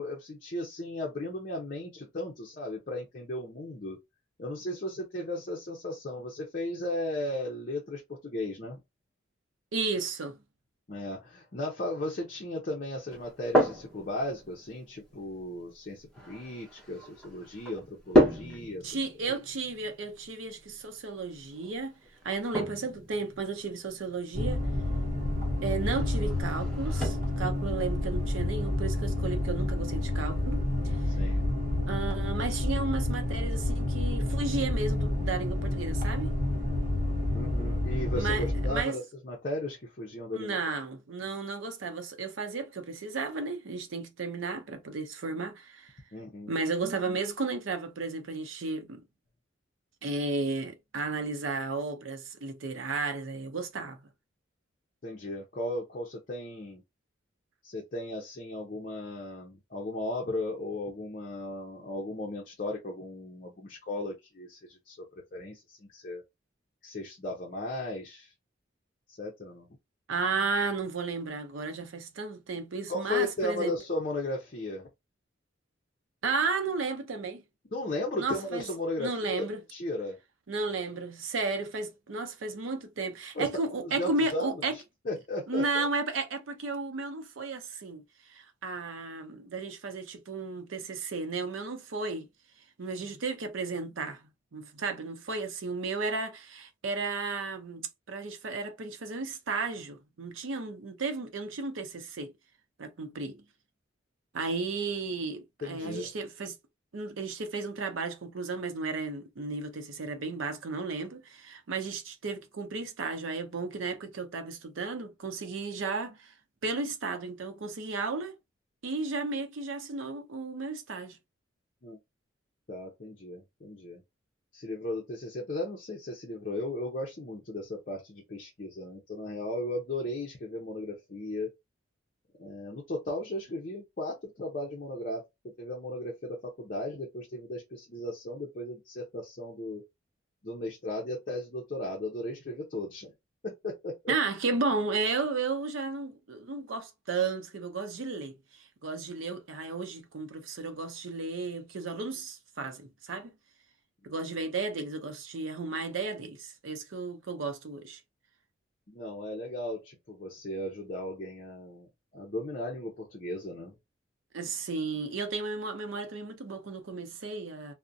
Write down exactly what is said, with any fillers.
eu senti assim, abrindo minha mente tanto, sabe, para entender o mundo. Eu não sei se você teve essa sensação. Você fez é, letras português, né? Isso. É. Na, fa- você tinha também essas matérias de ciclo básico, assim, tipo ciência política, sociologia, antropologia, essas Ti- coisas? Eu tive, eu tive acho que sociologia. Aí eu não lembro faz tanto tempo, mas eu tive sociologia. É, não tive cálculos. Cálculo eu lembro que eu não tinha nenhum, por isso que eu escolhi, porque eu nunca gostei de cálculo. Sim. Ah, mas tinha umas matérias assim que fugia mesmo do- da língua portuguesa, sabe? Uhum. E você Mas, gostava mas dessas matérias que fugiam da língua portuguesa? não, não, não gostava. Eu fazia porque eu precisava, né? A gente tem que terminar para poder se formar. Uhum. Mas eu gostava mesmo quando entrava, por exemplo, a gente é, analisar obras literárias, aí eu gostava. Entendi. Qual, qual você tem, você tem assim alguma alguma obra ou alguma algum momento histórico, algum alguma escola que seja de sua preferência, assim que você que você estudava mais, etcétera não? Ah, não vou lembrar agora, já faz tanto tempo isso, Qual foi o mas, por tema da exemplo, sua monografia? ah, não lembro também. Não lembro o Nossa, tema da sua faz, não monografia? lembro, Mentira. não lembro. Sério, faz, nossa, faz muito tempo. Pô, É você que, tá com o- é que o duzentos meu, o- é anos? que- não, é, é, é porque o meu não foi assim. A, da gente fazer tipo um T C C, né? O meu não foi. A gente teve que apresentar, não- sabe? Não foi assim. O meu era era pra gente, fa- era pra gente fazer um estágio. Não tinha, não teve, eu não tive um T C C para cumprir. Aí é, a Entendi. gente teve, fez, a gente fez um trabalho de conclusão, mas não era nível T C C, era bem básico, eu não lembro. Mas a gente teve que cumprir estágio. Aí é bom que na época que eu estava estudando, consegui já pelo estado. Então eu consegui aula e já meio que já assinou o meu estágio. Hum, Tá, entendi, entendi. Se livrou do T C C, apesar de não sei se você se livrou, eu, eu gosto muito dessa parte de pesquisa, né? Então, na real, eu adorei escrever monografia. É, no total, eu já escrevi quatro trabalhos monográficos. Eu teve a monografia da faculdade, depois teve da especialização, depois a dissertação do, do mestrado e a tese de doutorado. Eu adorei escrever todos. Ah, que bom. É, Eu, eu já não, eu não gosto tanto de escrever, eu gosto de ler. Eu gosto de ler. eu- ah, Hoje, como professora, eu gosto de ler o que os alunos fazem, sabe? Eu gosto de ver a ideia deles, eu gosto de arrumar a ideia deles. É isso que eu, que eu gosto hoje. Não, é legal, tipo, você ajudar alguém a, a dominar a língua portuguesa, né? Assim, e eu tenho uma memó- memória também muito boa quando eu comecei a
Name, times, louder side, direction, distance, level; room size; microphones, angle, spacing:
voice 1, 0.0-4.0 4.4-8.8 10.9-18.9 19.2-19.4 31.1-31.5 37.3-40.6 46.1-46.5 55.0-56.8 57.6-65.0 65.3-66.2 66.8-68.3 69.1-69.7 72.9-74.9 77.7-79.5 79.7-80.2 83.3-83.5 83.8-84.5 85.0-85.8 105.6-106.1 121.8-122.0 122.7-124.0 124.5-131.5 132.4-135.2 135.6-139.8 140.4-143.1 143.4-144.1 158.9-161.9 162.1-163.7, left 1 dB, 45° left, 0.5 m, -36 dB
voice 2, 9.7-10.4 18.8-22.0 22.2-24.6 25.6-31.0 31.9-36.4 38.2-39.0 40.3-45.9 46.5-49.0 50.0-54.0 70.1-73.7 76.2-77.4 78.2-78.7 79.0-79.6 80.5-84.8 85.5-88.0 88.3-92.3 92.8-94.2 94.5-102.3 102.8-103.4 104.3-106.6 106.9-116.3 116.6-118.3 118.8-121.2 144.1-148.3 148.8-153.3 154.0-158.0 164.3-167.7, right 3 dB, 85° right, 0.6 m, -33 dB
sound 1, 13.1-31.2, equal, 5° left, 0.7 m, -34 dB
sound 2, 24.3-38.8, left 1 dB, 45° right, 0.9 m, -29 dB
2.4 x 2.1 x 2.5 m
head